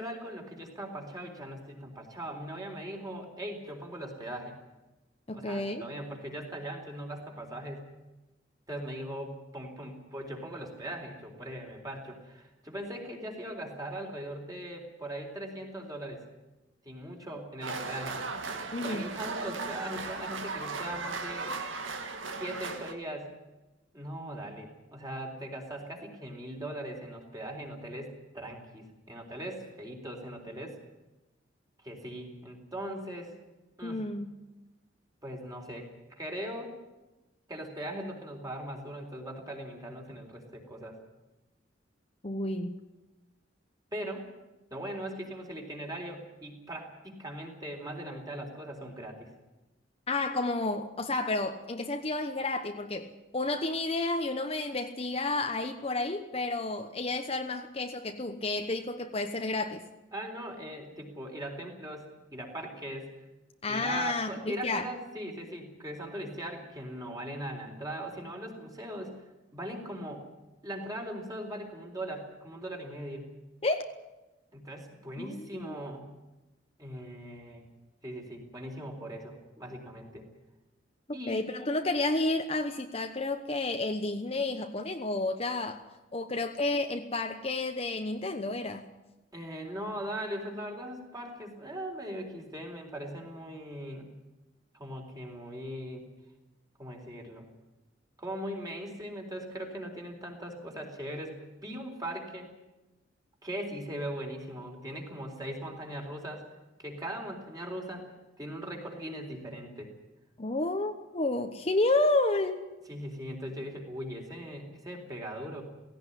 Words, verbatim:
Algo en lo que yo estaba parchado y ya no estoy tan parchado. Mi novia me dijo, hey, yo pago el hospedaje. O Ok. sea, no bien, porque ella está allá, entonces no gasta pasajes. Entonces me dijo, pum, pum, pues yo pongo el hospedaje, yo breve, me parcho. Yo pensé que ella se iba a gastar alrededor de por ahí trescientos dólares, sin mucho, en el hospedaje. Pero en Ujú. cambio, los hospedajes son la gente que nos queda más de siete ocho días. No, dale. O sea, te gastas casi que mil dólares en hospedaje en hoteles tranquis, en hoteles feitos, en hoteles que sí. Entonces, mm, Mm. pues no sé. Creo que el hospedaje es lo que nos va a dar más duro, entonces va a tocar limitarnos en el resto de cosas. Uy. Pero lo bueno es que hicimos el itinerario y prácticamente más de la mitad de las cosas son gratis. Ah, como, o sea, pero ¿en qué sentido es gratis? Porque uno tiene ideas y uno me investiga ahí por ahí, pero ella debe saber más que eso que tú, que te dijo que puede ser gratis. Ah, no, eh, tipo ir a templos, ir a parques, ir a, Ah, co- ir a turistear. cosas, sí, sí, sí, que son turistear, que no valen nada la entrada, o si no, los museos valen como, la entrada a los museos vale como un dólar, como un dólar y medio. Entonces, buenísimo. Eh, sí, sí, sí, buenísimo por eso, básicamente. Ok, pero tú Y no querías ir a visitar, creo que el Disney japonés o ya, o creo que el parque de Nintendo era. eh, no, dale, pues la verdad esos parques, eh, medio equis de me parecen muy, como que muy, ¿cómo decirlo? Como muy mainstream, entonces creo que no tienen tantas cosas chéveres. Vi un parque que sí se ve buenísimo, tiene como seis montañas rusas, que cada montaña rusa tiene un récord Guinness diferente. Oh, genial. Sí, sí, sí, entonces yo dije, uy, ese, ese pega duro.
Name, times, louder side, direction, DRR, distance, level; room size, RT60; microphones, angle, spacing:
voice 1, 0.0-4.6 5.3-7.8 8.7-16.2 16.8-18.2 18.8-21.6 22.4-23.4 23.9-30.8 31.8-33.3 33.8-34.0 35.2-36.8 37.5-41.0 43.9-44.3 44.7-49.3 60.1-63.1 63.7-69.1 69.5-70.3 70.6-73.3 74.5-76.0 76.8-77.7 78.0-80.3 81.1-81.5 89.3-94.1 94.7-96.1 96.8-97.4 98.2-102.5 103.4-106.4 106.8-108.1 108.4-109.9 112.9-115.6, right 1 dB, 20° right, 1 dB, 3.9 m, -40 dB
voice 2, 5.3-5.8 18.7-19.1 33.8-34.3 42.2-42.8 50.1-59.8 63.6-64.9 73.6-73.9 75.2-75.7 81.3-85.8 86.1-88.8 110.4-112.6, left 2 dB, 30° left, 6 dB, 1.0 m, -31 dB
sound 1, 17.6-22.9, right 3 dB, 85° right, 2.1 m, -37 dB
17.0 x 17.0 x 9.9 m, 1.1 s
head